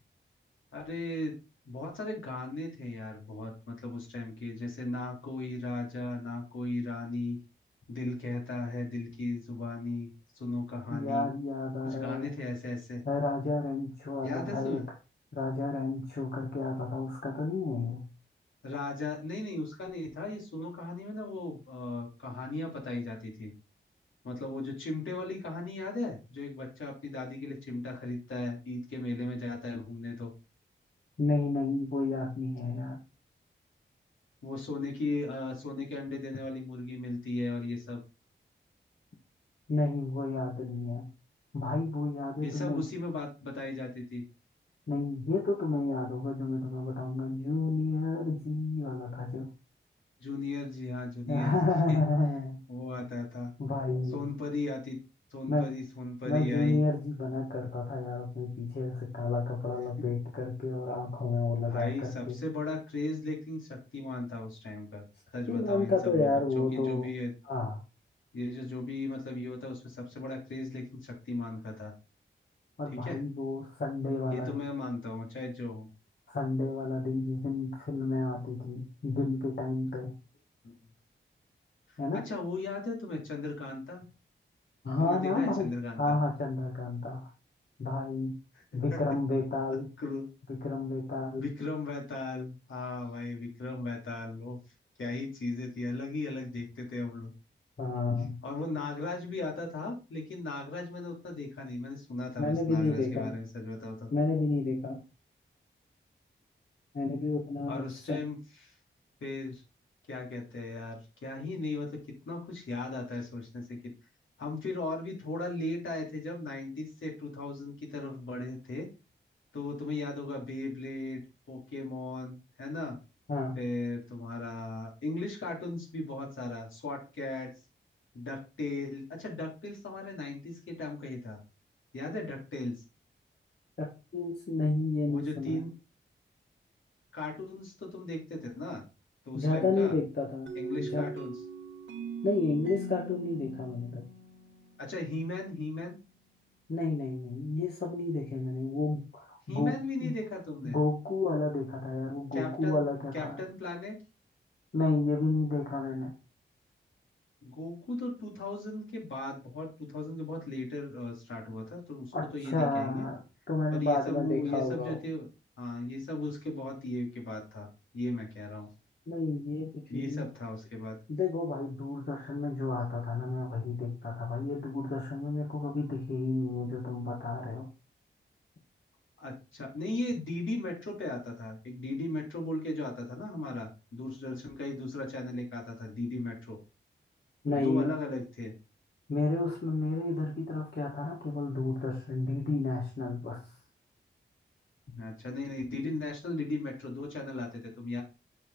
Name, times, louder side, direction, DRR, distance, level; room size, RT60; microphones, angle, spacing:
voice 1, 0.7-1.4 1.7-7.4 7.9-11.3 11.8-13.0 14.2-14.8 18.6-23.5 24.2-30.3 34.4-38.0 42.4-44.2 50.2-52.0 52.7-53.5 54.1-55.0 55.3-56.8 60.0-60.1 61.6-65.0 65.3-67.3 68.3-71.9 73.0-73.2 74.3-75.9 81.9-84.0 85.0-86.2 88.7-89.0 90.0-90.2 91.4-94.6 95.0-97.3 98.4-104.1 107.7-108.7 109.2-109.6 110.1-112.0 112.3-113.8 114.4-118.9 119.5-121.2 121.5-123.0 123.6-127.5 128.1-131.4 131.9-132.7 135.1-135.7 137.1-138.8 139.3-140.0 140.6-141.3 144.8-146.0 149.5-150.8 152.3-152.8 153.1-154.0 157.4-163.0 163.7-165.3 165.6-167.7 167.9-168.7 169.9-171.0 179.2-186.6 187.6-188.5 195.0-198.0, left 2 dB, 80° left, -1 dB, 3.4 m, -37 dB
voice 2, 10.9-12.3 13.1-14.8 15.3-18.0 31.2-33.0 39.7-41.1 41.5-42.9 44.9-49.5 51.3-52.6 53.6-54.3 55.5-55.7 56.3-62.4 65.5-67.1 67.4-67.8 72.8-74.6 76.3-80.1 82.0-82.2 84.8-85.7 86.0-87.2 87.8-88.3 88.7-89.9 90.5-91.4 97.8-98.4 102.4-103.3 104.1-105.0 106.9-108.2 123.3-123.6 133.8-135.6 139.3-140.5 140.8-141.1 142.2-144.1 146.7-150.2 150.6-153.4 154.7-156.1 162.1-163.2 163.5-165.0 169.1-170.3 171.1-177.7 187.4-188.0 189.1-193.4 194.9-195.0, left 3 dB, 55° left, 0 dB, 1.8 m, -31 dB
sound 1, 140.5-145.1, right 3 dB, 75° right, 2.0 m, -41 dB
8.3 x 5.0 x 4.1 m, 0.30 s
cardioid pair, 70°, 20 cm